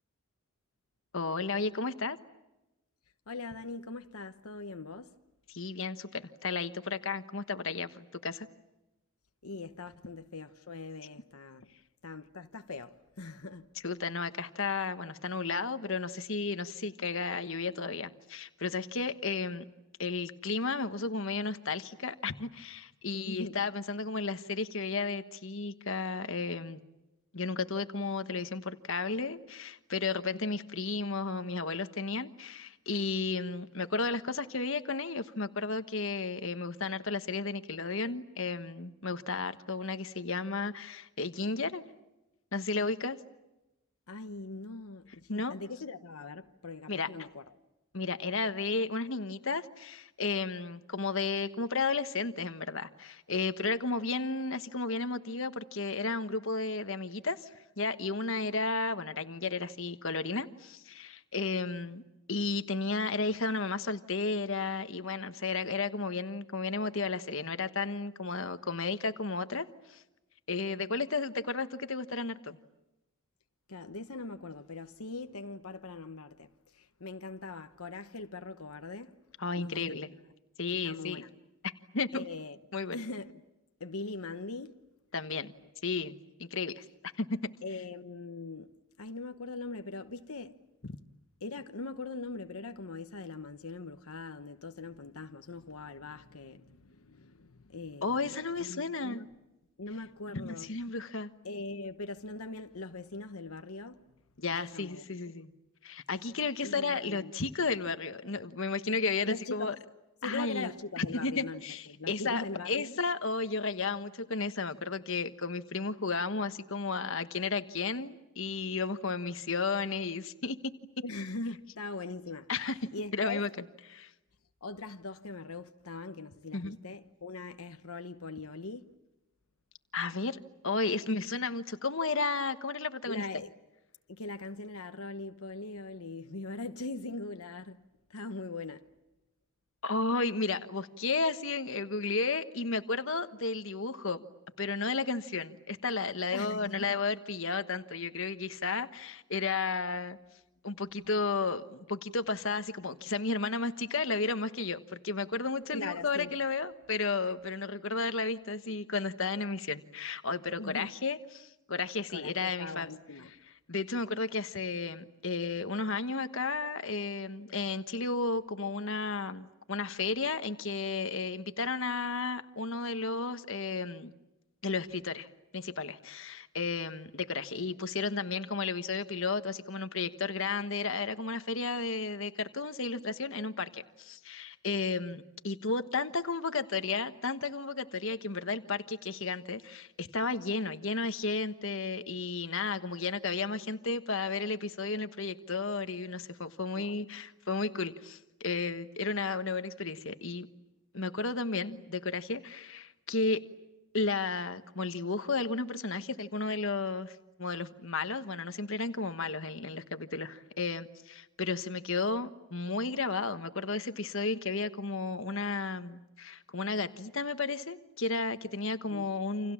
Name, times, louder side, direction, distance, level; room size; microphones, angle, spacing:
voice 1, 1.1-2.2 5.5-8.5 13.8-19.6 20.0-26.8 27.3-41.8 42.5-43.2 45.3-45.5 46.9-47.1 47.9-57.4 57.8-62.0 62.3-70.0 70.5-72.6 79.4-80.1 80.6-81.2 81.6-82.2 82.7-83.0 85.1-85.5 85.8-86.8 87.2-87.5 90.8-90.9 98.0-99.2 100.3-101.3 104.4-105.5 105.8-109.7 110.2-110.7 111.0-120.6 122.5-122.8 123.1-123.5 123.9-124.1 126.5-126.8 129.9-133.2 139.8-144.2 144.6-150.2 150.6-162.9 163.7-174.1 174.6-175.3 175.5-200.5 200.9-203.4 203.9-219.5, left 4 dB, 60° left, 1.3 m, -33 dB
voice 2, 3.3-5.1 9.4-11.7 12.0-13.7 23.1-23.6 44.1-47.4 73.7-79.2 79.5-80.2 80.8-81.3 82.1-82.6 82.9-83.3 83.8-84.8 87.6-88.7 89.0-90.6 91.4-99.3 99.8-100.7 101.4-104.1 104.7-105.0 106.6-107.3 109.3-109.7 110.2-113.0 121.0-122.5 122.9-123.4 124.6-128.9 133.0-133.5 134.1-137.8 138.1-138.8 146.3-147.0 155.7-156.3 160.6-160.9 162.1-163.3 196.7-197.0 218.9-219.1, left 3 dB, 85° left, 1.1 m, -41 dB
29.0 x 28.0 x 7.2 m
head